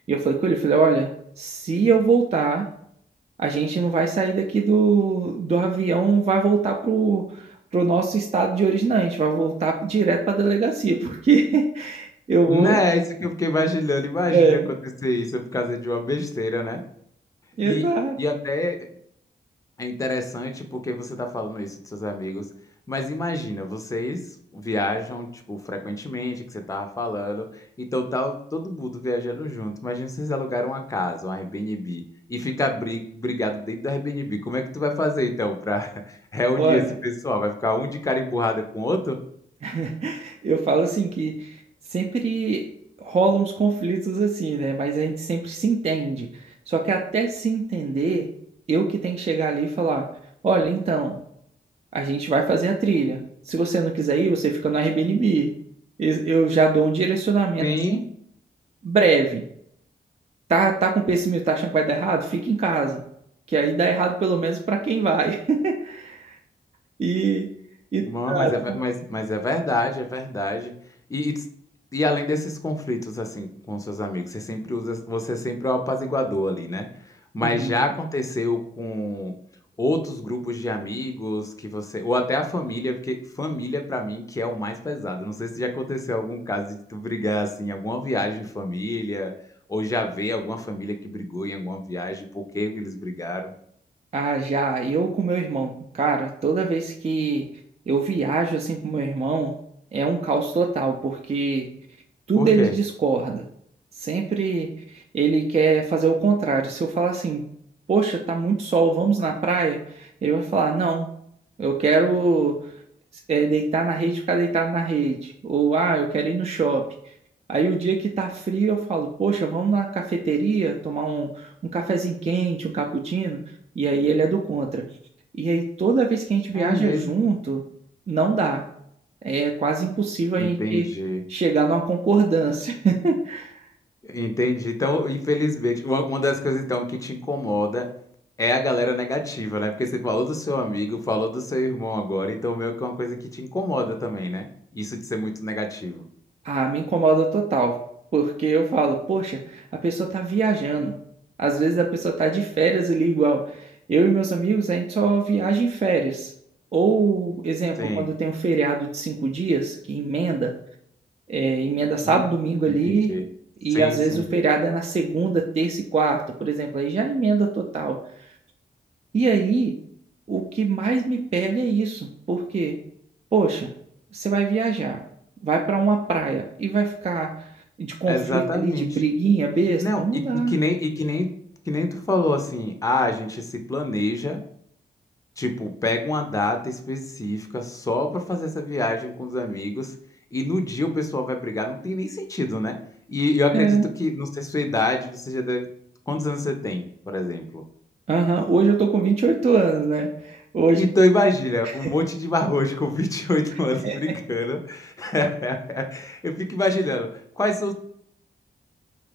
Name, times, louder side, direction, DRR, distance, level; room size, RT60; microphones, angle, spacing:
voice 1, 0.1-2.7 3.4-12.8 14.3-14.7 17.6-18.2 36.6-36.9 39.6-41.6 41.9-42.6 43.0-48.3 48.7-50.1 50.4-51.2 51.9-53.2 53.5-55.5 56.0-57.7 58.8-59.4 60.5-63.0 63.5-66.4 67.0-67.5 67.9-68.8 77.4-77.8 94.1-97.5 97.9-99.5 99.9-101.7 102.3-103.5 104.0-104.7 104.9-107.4 107.9-111.1 111.6-112.7 113.3-116.9 117.5-123.4 123.8-124.8 125.4-127.6 128.1-128.7 129.2-130.9 131.3-133.6 146.4-147.8 148.1-150.9 151.4-156.3 156.7-160.5 161.3-163.1 163.6-168.0 169.1-169.7 170.3-172.8 173.3-173.7 174.1-175.0 175.4-177.5 177.8-180.6 193.5-193.9 198.1-200.8 201.8-201.9 203.8-204.0, right 4 dB, 35° right, 2 dB, 0.4 m, -22 dB
voice 2, 12.5-14.8 15.0-16.8 17.6-17.9 18.2-18.8 19.8-22.4 22.9-24.2 24.5-32.0 32.3-39.2 57.6-58.0 68.0-70.7 71.1-71.4 71.9-76.9 77.3-79.3 79.8-89.3 89.7-93.5 102.3-102.7 126.5-127.1 130.4-131.2 134.0-137.9 138.4-144.5 144.7-146.0 157.8-158.1 162.0-162.2 162.7-163.2 163.7-164.2 178.0-179.0 179.8-181.3 181.7-184.4 185.4-189.9 190.3-192.8 193.1-195.7 196.1-197.6 200.8-207.7, left 1 dB, 20° left, 5 dB, 0.5 m, -26 dB
4.1 x 2.4 x 3.3 m, 0.68 s
cardioid pair, 80°, 18 cm